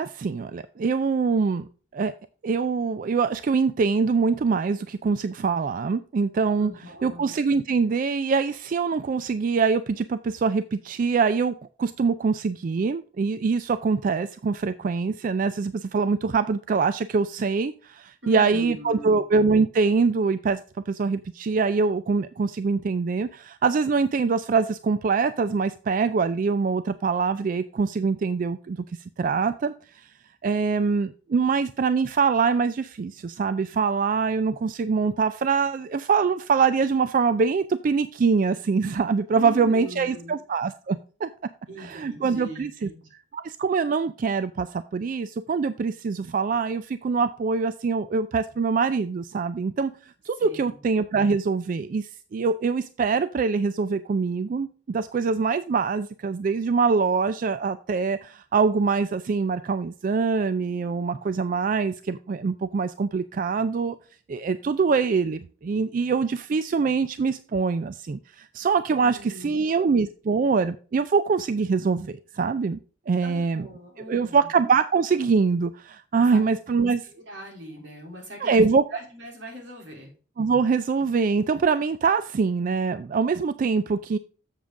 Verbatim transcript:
Assim, olha, eu, eh, eu eu acho que eu entendo muito mais do que consigo falar, então eu Uhum. consigo entender e aí se eu não conseguir, aí eu pedir pra pessoa repetir, aí eu costumo conseguir, e e isso acontece com frequência, né, às vezes a pessoa fala muito rápido porque ela acha que eu sei, e aí quando Uhum. eu não entendo e peço pra pessoa repetir, aí eu come consigo entender. Às vezes não entendo as frases completas, mas pego ali uma outra palavra e aí consigo entender o do que se trata. Eh, mas pra mim falar é mais difícil, sabe, falar eu não consigo montar a frase eu falo falaria de uma forma bem tupiniquim, assim, sabe, provavelmente é isso que eu Hum. faço, quando eu Entendi, preciso. entendi. Mas como eu não quero passar por isso, quando eu preciso falar, eu fico no apoio, assim, eu eu peço para o meu marido, sabe. Então, tudo que eu Sim. tenho pra resolver e se eu eu espero pra ele resolver comigo, das coisas mais básicas, desde uma loja até algo mais, assim, marcar um exame ou uma coisa mais que é um pouco mais complicado, eh eh, tudo é ele. E e eu dificilmente me exponho, assim. Só que eu acho que se Uhum. eu me expor, eu vou conseguir resolver, sabe. Eh, Aham, eu eu vou aham. acabar conseguindo. Ai, Você mas por mais criar ali, né, uma certa é, eu vou dificuldade, mas vai resolver. vou resolver. Então pra mim tá assim, né, ao mesmo tempo que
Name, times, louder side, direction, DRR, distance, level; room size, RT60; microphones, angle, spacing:
voice 1, 0.0-1.7 1.9-2.1 2.4-6.7 7.0-11.5 11.8-20.6 20.9-28.8 29.2-30.1 30.4-41.3 41.8-42.9 43.3-64.0 64.3-72.8 73.1-73.7 74.1-77.0 78.4-78.8 80.4-84.2, right 5 dB, 45° right, 13 dB, 0.3 m, -24 dB
voice 2, 6.6-7.4 18.2-19.2 39.3-40.4 41.7-43.1 50.3-50.8 69.0-69.8 73.2-74.6 76.2-76.4 77.0-78.6 78.9-80.1, equal, 80° right, 1 dB, 3.3 m, -41 dB
7.3 x 7.3 x 3.7 m, 0.38 s
head